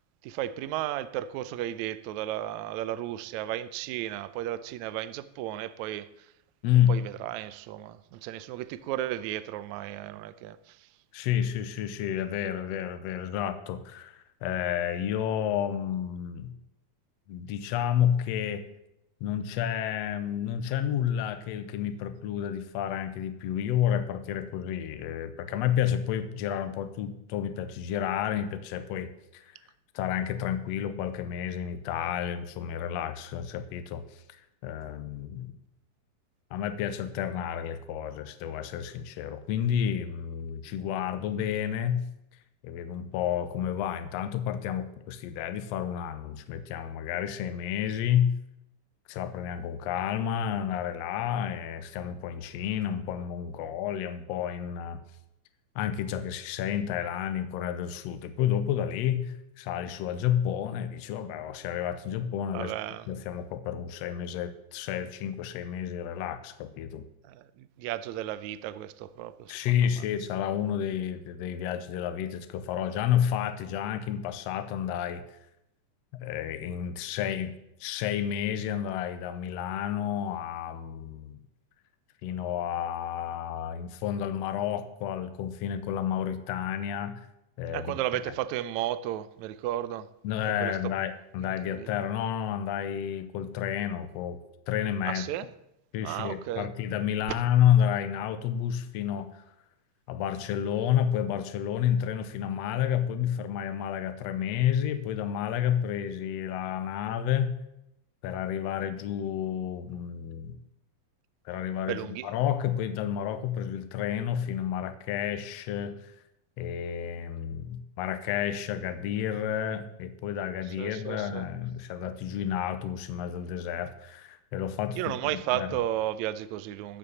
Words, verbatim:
Ti fai prima il percorso che hai detto dalla, dalla Russia, vai in Cina, poi dalla Cina vai in Giappone e poi, e poi Mm. vedrai, insomma. Non c'è nessuno che ti corre dietro ormai, eh, non è che... Sì, sì, sì, sì, è vero, è vero, è vero, esatto. Eh, io mh, diciamo che non c'è non c'è nulla che, che mi precluda di fare anche di più. Io vorrei partire così, eh, perché a me piace poi girare un po' tutto, mi piace girare, mi piace poi stare anche tranquillo qualche mese in Italia, insomma, in relax, capito? Ehm, a me piace alternare le cose, se devo essere sincero. Quindi mh, ci guardo bene e vedo un po' come va. Intanto partiamo con questa idea di fare un anno, ci mettiamo magari sei mesi, ce la prendiamo con calma, andare là e stiamo un po' in Cina, un po' in Mongolia, un po' in... eh, anche già che si sei in Thailandia, in Corea del Sud, e poi dopo da lì sali su al Giappone e dici, vabbè, oh, siamo arrivati in Giappone, adesso Vabbè, ci stiamo qua per un sei mesi, sei, cinque sei mesi di relax, capito? eh, viaggio della vita questo proprio, secondo Sì, me. sì, sarà uno dei, dei viaggi della vita che farò. Già ne ho fatti, già anche in passato andai eh, in sei, sei mesi, andai da Milano a, fino a, in fondo al Marocco, al confine con la Mauritania. Eh, Eh, quando di- l'avete fatto in moto, mi ricordo, no, eh, quello è eh, stato andai, andai via terra, incredibile. no, no, andai col treno, col treno e Ah sì? mezzo. Sì, Ah sì, ok. partì da Milano, andai in autobus fino a Barcellona, poi a Barcellona in treno fino a Malaga, poi mi fermai a Malaga tre mesi e poi da Malaga presi la nave per arrivare giù, mh, per arrivare È giù in lunghi? Marocco e poi dal Marocco ho preso il treno fino a Marrakech, e, mh, Marrakech, Agadir e poi da Sì, sì, sì. Agadir eh, siamo andati giù in autobus in mezzo al deserto e l'ho fatto Io non ho tutto mai in treno. fatto viaggi così lunghi.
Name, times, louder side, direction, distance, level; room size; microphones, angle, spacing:
voice 1, 0.2-6.1 6.9-10.9 62.5-63.1 67.2-69.5 87.7-90.1 90.4-90.9 91.6-92.0 95.1-95.5 96.0-96.7 111.9-112.3 120.7-121.5 125.0-127.0, right 13 dB, 85° right, 1.6 m, -34 dB
voice 2, 6.6-7.0 11.1-16.5 17.3-18.7 19.2-29.5 29.9-34.2 34.6-35.6 36.5-42.0 42.6-48.3 49.1-55.0 55.7-62.7 63.1-67.0 69.5-75.2 76.1-77.5 77.8-81.4 82.2-87.2 87.6-87.9 90.2-94.4 94.7-95.3 95.9-99.3 100.1-107.6 108.2-110.6 111.4-116.1 116.6-125.1 125.5-125.7, left 9 dB, 75° left, 1.5 m, -30 dB
14.0 x 6.9 x 7.0 m
omnidirectional pair, 4.0 m